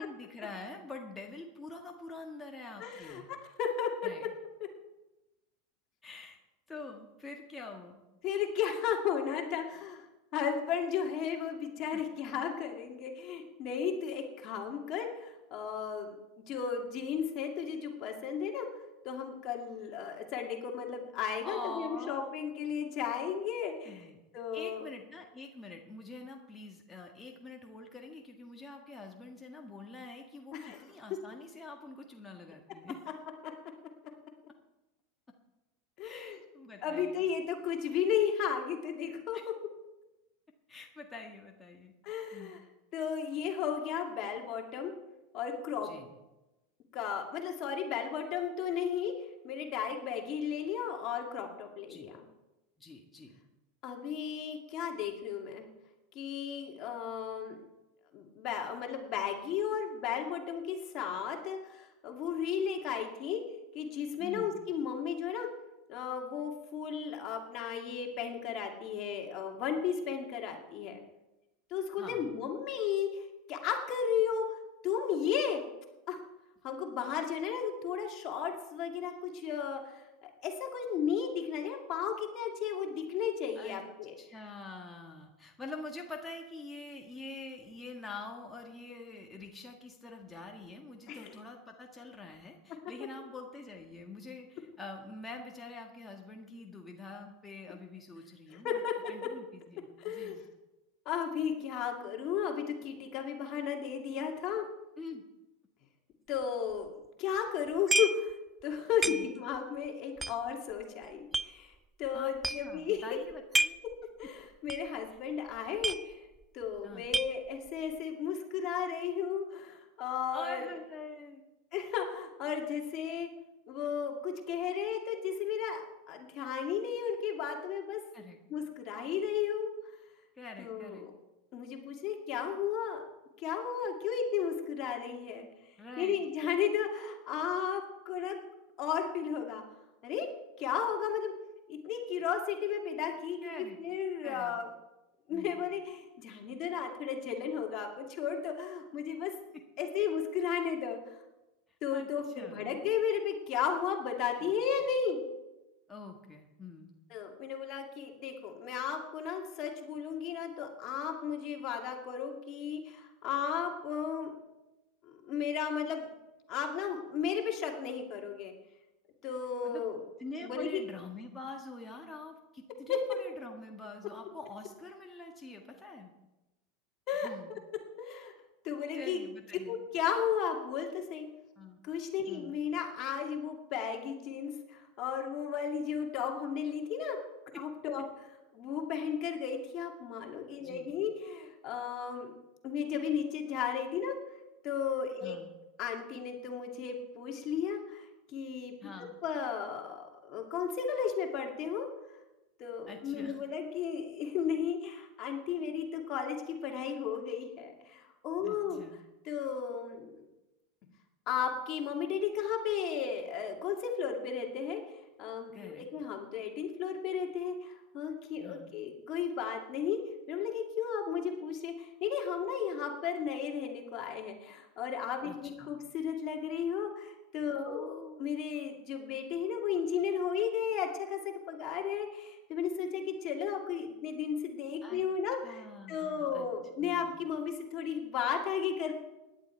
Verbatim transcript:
दिख रहा है बट डेविल पूरा का पूरा अंदर है आपके। राइट। तो फिर क्या हुआ? फिर क्या होना था, हस्बैंड जो है वो बेचारे क्या करेंगे, नहीं तो एक काम कर, अ, जो जीन्स है तुझे जो पसंद है ना, तो हम कल अ, संडे को मतलब आएगा तभी हम ऑह! शॉपिंग के लिए जाएँगे। जी। तो एक मिनट ना, एक मिनट मुझे ना प्लीज़ अ, एक मिनट होल्ड करेंगे क्योंकि मुझे आपके हस्बैंड से ना बोलना है कि वो कितनी आसानी से आप उनको चूना लगाती हैं। अभी तो बताइए। ये तो कुछ भी नहीं है, आगे तो देखो। बताइए, बताइए। हुँ। तो ये हो गया बेल बॉटम और क्रॉप जी। का, मतलब सॉरी बेल बॉटम तो नहीं, मैंने डायरेक्ट बैगी ले लिया और क्रॉप टॉप ले जी। लिया। जी, जी। अभी क्या देख रही हूँ मैं कि अ, बै मतलब बैगी और बेल बॉटम के साथ वो रील एक आई थी कि जिसमें ना हुँ। उसकी मम्मी जो है ना, अ, वो फुल अपना ये पहन कर आती है, अ, वन पीस पहन कर आती है। तो उसको बोलते हैं, हाँ। "मम्मी क्या कर रही हो तुम ये?" अ, हमको बाहर जाना है ना, थोड़ा शॉर्ट्स वगैरह कुछ अ, ऐसा कुछ नहीं दिखना चाहिए, पाँव कितने अच्छे हैं वो दिखने चाहिए आपके। अच्छा, मतलब मुझे पता है कि ये ये ये नाव और ये रिक्शा किस तरफ जा रही है, मुझे तो थोड़ा पता चल रहा है, लेकिन आप बोलते जाइए। मुझे अ, मैं बेचारे आपके हस्बैंड की दुविधा पे अभी भी सोच रही हूँ, बट कंटिन्यू कीजिए। जी। अभी क्या करूँ? अभी तो किटी का भी बहाना दे दिया था, हुँ, तो क्या करूँ? तो हुँ। दिमाग में एक और सोच आई। तो अच्छा, जभी बताइए, बताइए। मेरे हस्बैंड आए, तो हाँ। मैं ऐसे-ऐसे मुस्कुरा रही हूँ आय और हाय हाय! और जैसे वो कुछ कह रहे हैं तो जैसे मेरा अ, ध्यान ही नहीं है उनकी बातों में, बस करेक्ट, मुस्कुरा ही रही हूँ। Correct, correct. तो मुझे पूछ रहे, क्या हुआ? क्या हुआ? क्यों इतनी मुस्कुरा रही है? नहीं, राइट। नहीं जाने दो, आपको ना और फ़ील होगा। अरे! क्या होगा, मतलब इतनी क्यूरोसिटी में पैदा की क्योंकि करेक्ट, फिर करेक्ट। अ, मैं हुँ। बोली, जाने दो ना, थोड़ा जलन होगा आपको, छोड़ दो, मुझे बस ऐसे ही मुस्कुराने दो। तो तो फिर अच्छा, भड़क गए मेरे पे, क्या हुआ बताती है या नहीं? ओके, हुँ। तो मैंने बोला कि देखो, मैं आपको ना सच बोलूँगी ना, तो आप मुझे वादा करो कि आप अ, मेरा मतलब आप ना मेरे पे शक नहीं करोगे। मतलब तो कितने बोले बड़े कि ड्रामेबाज़ हो यार आप, कितने बड़े ड्रामेबाज़ हो, आपको ऑस्कर मिलना चाहिए, पता है? हुँ, तो बोले कि चलिए क्यों, बताइए। क्या हुआ? बोल तो सही। हाँ, कुछ नहीं, हुँ, मैं ना आज वो बैगी जीन्स और वो वाली जो टॉप हमने ली थी ना, क्रॉप टॉप, वो पहन कर गई थी, आप मानोगे जी, नहीं। अ, मैं जब भी नीचे जा रही थी ना, तो एक हाँ, आंटी ने तो मुझे पूछ लिया कि हाँ, "आप अ, कौन से कॉलेज में पढ़ते हो?" तो अच्छा, मैंने बोला कि नहीं आंटी, मेरी तो कॉलेज की पढ़ाई हो गई है। ओह! अच्छा, तो आपके मम्मी-डैडी कहाँ पे, अ, कौन-से फ्लोर पे रहते हैं? अ, बोले कि करेक्ट, हम तो एटीन्थ फ्लोर पे रहते हैं। ओके, हाँ, ओके, कोई बात नहीं। मैंने बोला कि क्यों आप मुझे पूछ रहे हैं? नहीं, नहीं हम ना यहाँ पर नए रहने को आए हैं और आप इतनी अच्छा, खूबसूरत लग रही हो, तो ओह! मेरे जो बेटे हैं ना वो इंजीनियर हो ही गए, अच्छा खासा पगार है। तो मैंने सोचा कि चलो आपको इतने दिन से देख रही हूँ ना, अच्छा, तो मैं अच्छा, आपकी मम्मी से थोड़ी बात आगे कर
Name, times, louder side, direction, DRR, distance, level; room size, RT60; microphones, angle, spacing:
voice 1, 0.0-3.3 4.0-4.3 6.0-6.4 6.7-8.0 11.9-12.0 21.4-22.3 23.8-24.2 24.5-33.0 36.0-37.2 39.3-39.5 40.7-41.9 42.3-42.6 45.8-46.1 51.9-52.2 52.8-53.4 64.2-64.6 72.0-72.3 83.5-83.8 84.2-98.8 99.1-100.4 105.0-105.2 109.0-109.3 112.1-113.7 115.1-115.2 116.8-117.1 120.3-121.4 128.1-128.4 130.4-131.1 135.8-136.2 143.4-143.8 144.2-144.6 145.3-145.6 151.9-152.1 152.4-152.7 154.4-154.5 155.9-157.0 169.6-169.8 170.2-176.1 177.2-177.5 178.9-179.8 181.6-181.9 182.3-182.5 190.6-191.0 195.2-195.5 198.8-199.2 202.9-203.4 208.4-209.0 215.5-215.9 218.4-218.7 225.2-225.7 227.5-228.2 234.8-235.0 235.4-236.5 236.8-237.2, left 3 dB, 15° left, 1 dB, 1.7 m, -46 dB
voice 2, 2.8-3.2 3.6-4.1 8.2-10.0 10.3-16.2 16.5-18.7 19.0-24.0 24.3-24.9 30.5-30.8 36.0-36.4 36.8-39.4 42.0-42.6 42.9-44.9 45.3-45.9 46.9-49.1 49.4-52.2 53.8-55.7 56.1-57.6 58.1-63.4 63.7-65.5 65.9-71.0 71.7-73.1 73.5-74.4 74.8-75.6 76.1-76.2 76.6-84.1 91.1-91.3 98.5-99.1 100.0-100.4 101.1-104.6 106.3-108.3 108.6-111.7 112.0-113.0 114.2-116.2 116.5-120.6 121.7-123.3 123.7-128.0 128.5-129.7 130.6-131.1 131.5-133.0 133.4-135.5 136.0-138.4 138.8-139.6 140.0-140.3 140.6-141.3 141.7-144.7 145.3-149.3 149.8-151.0 151.8-155.2 157.1-164.3 165.0-166.1 166.5-168.5 169.2-170.0 170.4-170.8 172.9-173.0 177.1-177.3 178.0-178.3 178.6-179.2 179.7-181.3 181.8-187.2 187.5-188.0 188.5-192.3 192.6-194.2 194.6-195.4 195.8-198.0 198.3-201.9 202.6-208.8 209.3-210.3 211.3-214.8 215.2-220.0 220.3-235.6 235.9-238.9, left 8 dB, 50° left, 3 dB, 2.3 m, -34 dB
sound 1, 106.7-106.8 107.9-108.3 108.6-108.7 109.0-109.6 110.2-111.5 112.0-112.1 112.4-112.8 113.3-113.9 114.3-114.4 114.7-114.9 115.2-115.3 115.6-116.4 116.7-117.7, right 2 dB, 10° right, 0.5 m, -31 dB
16.5 x 11.0 x 4.5 m, 0.99 s
supercardioid pair, 110°, 0 cm